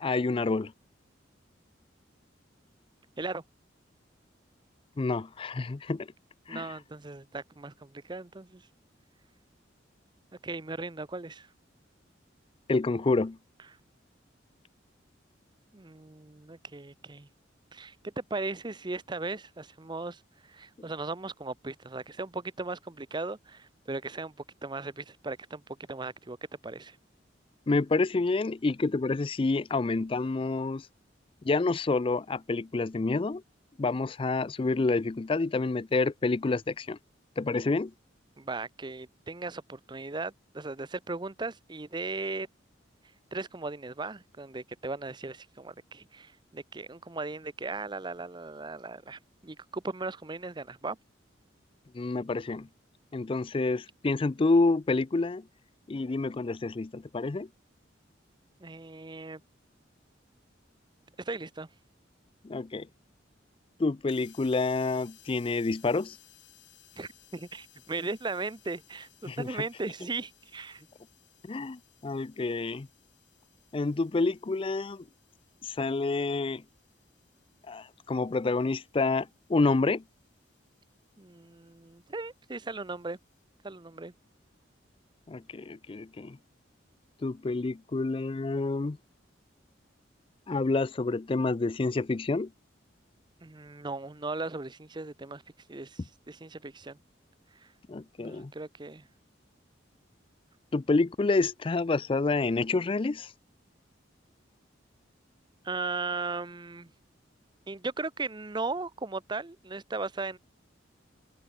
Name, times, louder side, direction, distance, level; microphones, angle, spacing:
voice 1, 0.0-0.7 5.0-6.1 6.5-6.7 12.7-13.4 27.7-30.9 31.4-33.4 33.8-37.0 37.4-37.9 51.9-52.7 53.1-55.5 55.9-57.5 62.4-62.9 63.8-66.2 69.3-69.6 71.4-72.9 73.7-75.0 75.6-76.6 77.7-80.0 85.3-86.4 87.2-89.0 90.5-92.5 97.9-98.5 100.7-103.3, left 3 dB, 30° left, 0.4 m, -28 dB
voice 2, 6.5-8.6 10.4-11.5 15.7-17.3 17.7-24.3 24.6-26.4 26.6-27.0 38.4-42.5 43.3-51.0 58.6-59.4 61.2-61.7 67.0-70.9 81.2-83.2 83.6-84.1 93.4-95.4 95.7-96.0 96.3-97.0 97.6-97.7 98.2-99.1 105.6-106.9 107.7-110.4, right 3 dB, 25° right, 0.8 m, -37 dB
sound 1, 64.1-83.4, left 13 dB, 80° left, 7.5 m, -62 dB
head